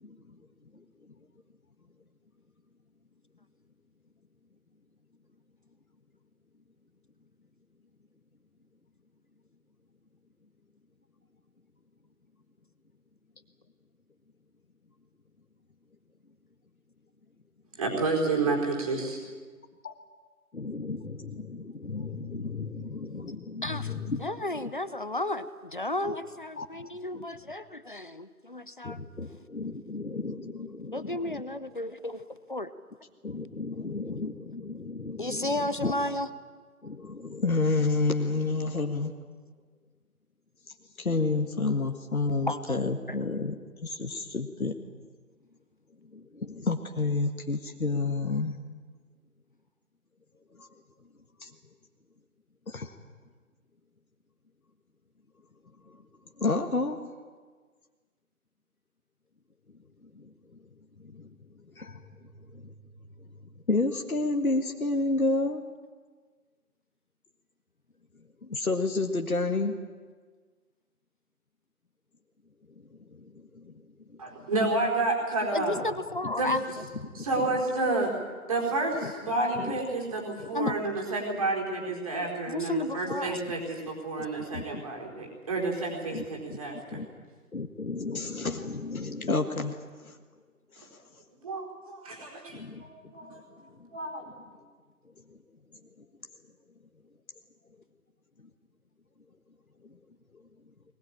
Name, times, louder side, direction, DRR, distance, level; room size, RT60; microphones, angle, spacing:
voice 1, 0.0-0.4 0.7-0.9 19.8-19.9 20.5-24.2 26.6-26.7 27.1-27.2 28.8-31.4 33.2-35.9 36.8-39.1 41.0-44.8 46.1-48.6 50.5-50.7 51.4-51.5 52.7-52.9 55.9-56.0 56.4-57.0 60.1-60.3 61.0-61.3 61.8-62.0 62.5-62.8 63.7-65.6 68.4-69.8 72.9-73.7 74.1-74.5 76.2-76.3 77.1-77.6 79.0-79.1 79.6-79.8 84.5-84.8 86.1-86.2 86.5-86.6 86.9-87.1 87.5-89.8 90.0-90.2 90.7-91.2 92.5-92.8 93.3-93.4 93.8-93.9 95.3-95.4 99.8-100.0, left 3 dB, 70° left, 4 dB, 1.8 m, -31 dB
voice 2, 17.8-19.2 74.2-75.7 76.4-76.5 77.1-78.1 78.5-87.0 91.4-93.6 93.9-94.3, right 2 dB, 25° right, -1 dB, 4.3 m, -30 dB
voice 3, 23.6-23.9 24.2-29.0 30.9-32.7 35.2-36.3 42.5-42.8 75.5-76.6 80.5-80.8 82.5-83.4, left 1 dB, 35° left, 13 dB, 0.8 m, -33 dB
21.5 x 21.0 x 8.9 m, 1.5 s
figure-of-eight pair, 160°, 45 cm